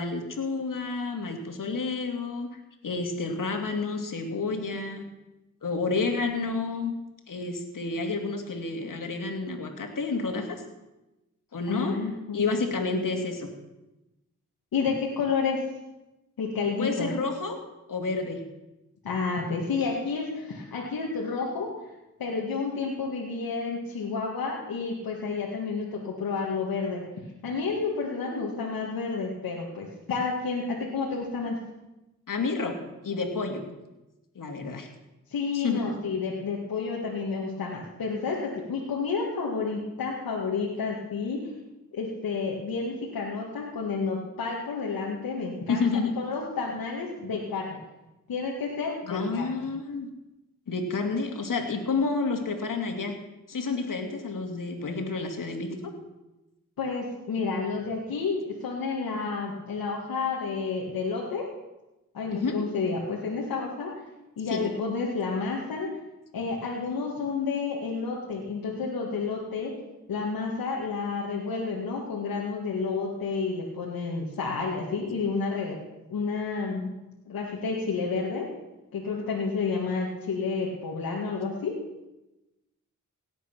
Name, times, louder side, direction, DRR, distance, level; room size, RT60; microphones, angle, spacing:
voice 1, 0.0-5.0 5.6-6.9 7.3-10.6 11.5-12.0 12.3-13.5 16.8-17.6 17.9-18.4 32.3-33.6 34.3-34.9 35.5-35.8 45.7-46.1 49.1-50.1 50.7-53.2 53.5-55.8 62.3-62.5 64.5-64.6, left 4 dB, 65° left, 4 dB, 2.7 m, -30 dB
voice 2, 11.7-12.4 14.7-15.6 16.4-17.1 19.0-21.7 22.2-27.0 27.4-31.6 35.3-41.4 41.9-45.8 46.2-47.8 48.3-49.5 56.8-61.4 62.1-63.9 64.4-65.9 66.3-69.7 70.1-75.8 76.1-76.9 77.3-78.4 78.9-81.7, left 4 dB, 85° left, -3 dB, 2.1 m, -30 dB
17.5 x 8.2 x 6.1 m, 0.99 s
supercardioid pair, 40°, 34 cm